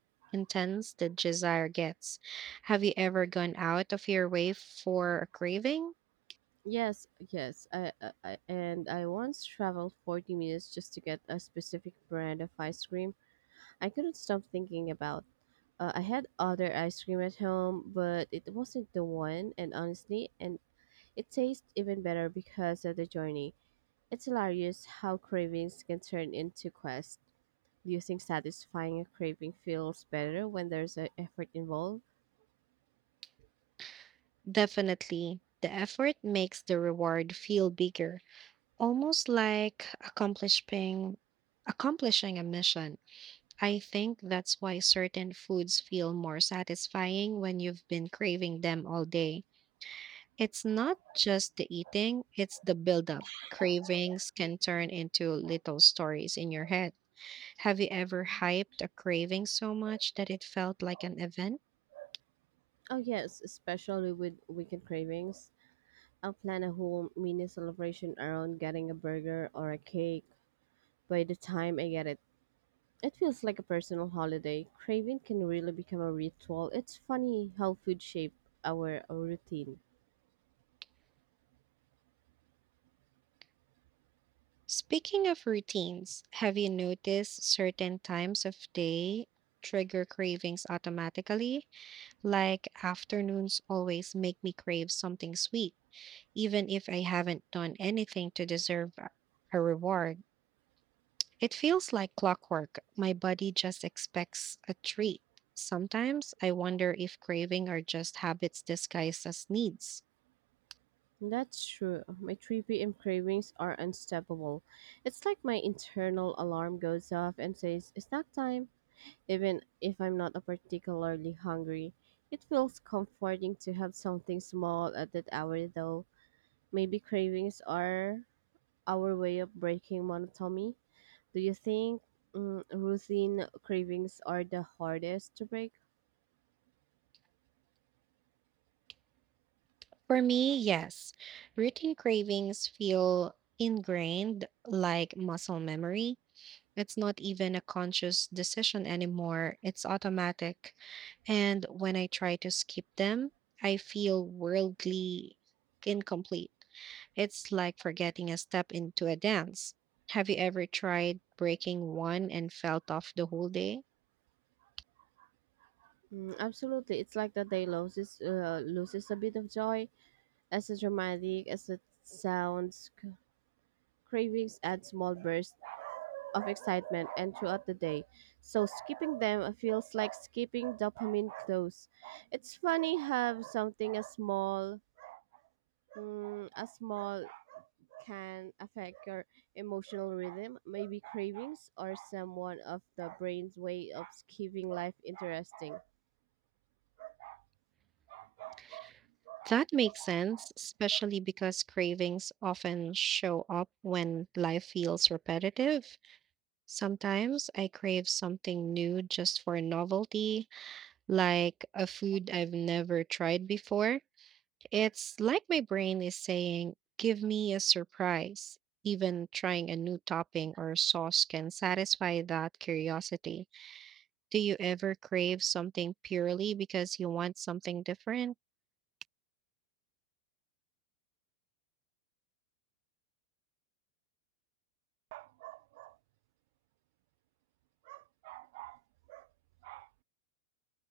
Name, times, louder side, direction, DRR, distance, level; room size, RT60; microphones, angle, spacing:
voice 1, 0.3-5.9 33.8-34.1 34.5-38.5 38.8-41.2 41.8-49.4 49.8-53.2 53.5-56.9 57.2-61.6 84.7-89.2 89.6-99.1 99.5-100.2 101.4-102.7 103.0-104.5 104.8-105.2 105.6-108.4 108.7-110.0 140.1-143.3 143.6-150.5 150.8-153.3 153.6-155.3 155.8-156.5 156.7-159.7 160.1-163.8 198.6-198.9 199.4-206.2 206.7-214.3 214.7-218.5 218.8-224.0 224.3-228.3, right 10 dB, 25° right, 1.3 m, -33 dB
voice 2, 6.6-7.0 7.3-11.8 12.1-13.1 13.5-15.2 15.8-20.6 20.9-23.5 24.2-27.2 27.8-32.0 50.8-51.2 51.9-52.0 53.2-54.2 55.4-55.5 56.6-56.7 59.9-60.0 60.9-61.1 61.9-62.1 62.9-65.5 65.9-70.2 71.1-72.2 73.0-78.3 78.6-79.8 111.2-118.7 119.0-121.9 122.5-126.0 126.7-128.2 128.9-132.0 132.3-135.7 165.2-165.3 165.8-170.1 170.5-171.8 172.1-173.2 174.1-185.2 185.9-189.2 189.6-195.8 197.0-197.4 198.1-198.9 199.3-199.6 199.8-200.5 235.1-236.0 237.9-238.8 239.1-239.3 239.6-239.9, right 21 dB, 50° right, 1.8 m, -37 dB
open air
figure-of-eight pair, 90°, 0 cm